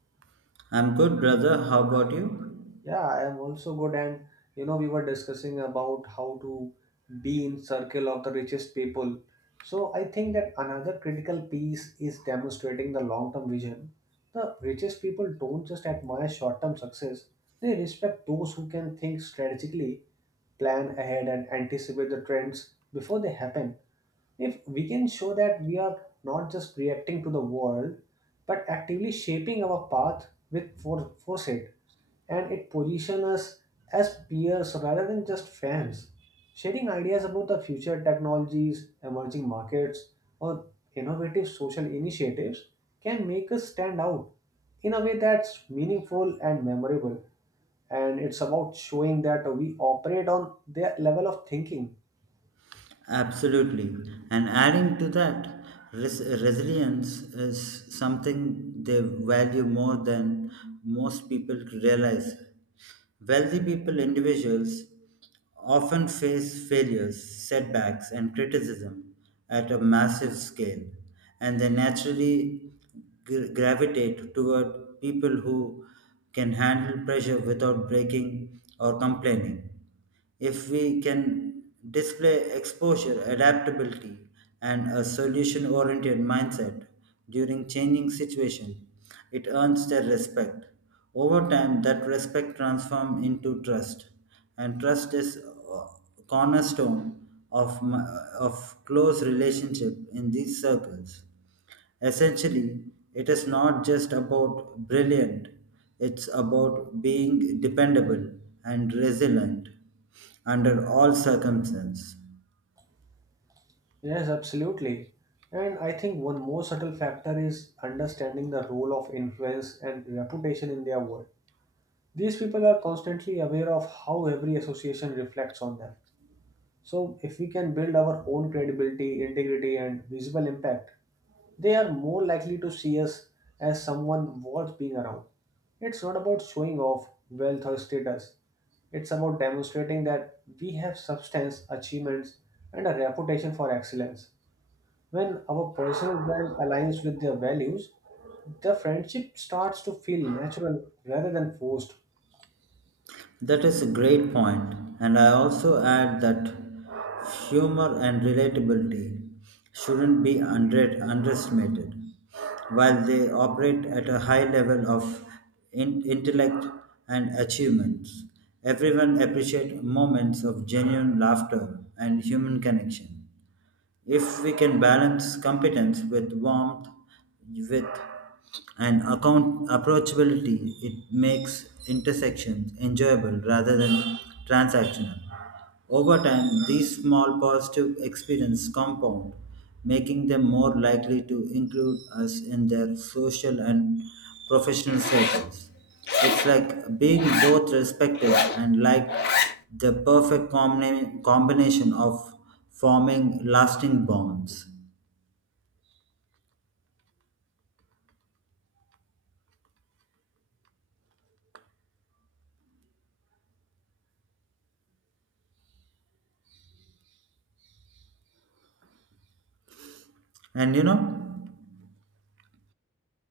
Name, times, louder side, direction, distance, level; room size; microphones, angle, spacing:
voice 1, 0.7-2.7 53.1-62.5 63.3-64.8 65.6-69.0 69.5-70.9 71.4-72.7 73.3-75.9 76.3-78.5 78.8-79.7 80.4-84.2 84.6-86.8 87.3-88.7 89.3-90.6 91.1-94.0 94.6-95.9 96.3-97.2 97.5-101.1 102.0-102.8 103.1-105.5 106.0-108.4 108.6-109.7 110.5-112.4 145.8-146.7 148.2-148.4 150.3-150.4 153.1-159.3 159.8-165.4 165.7-166.8 167.1-168.3 168.6-173.2 174.1-176.9 177.5-178.3 178.8-189.4 189.8-195.6 196.2-199.3 199.8-202.3 202.8-204.9 219.8-219.9 220.5-221.5, right 4 dB, 55° right, 0.5 m, -24 dB
voice 2, 2.8-4.3 4.6-6.7 7.1-9.2 9.6-13.9 14.3-17.2 17.6-20.0 20.6-22.7 22.9-23.8 24.4-28.0 28.5-31.7 32.3-33.6 33.9-36.1 36.6-40.1 40.4-40.7 41.0-42.6 43.0-44.3 44.8-47.2 47.9-51.9 114.0-115.1 115.5-121.2 122.1-125.9 126.9-130.9 131.6-133.2 133.6-135.2 135.8-138.3 138.9-142.3 142.7-144.3 145.1-147.9 148.5-151.9, right 1 dB, 15° right, 0.7 m, -29 dB
Zipper (clothing), 194.9-195.5 196.1-196.6 197.1-197.6 198.1-198.6 199.1-199.5, left 5 dB, 50° left, 1.1 m, -24 dB
12.0 x 5.0 x 2.7 m
head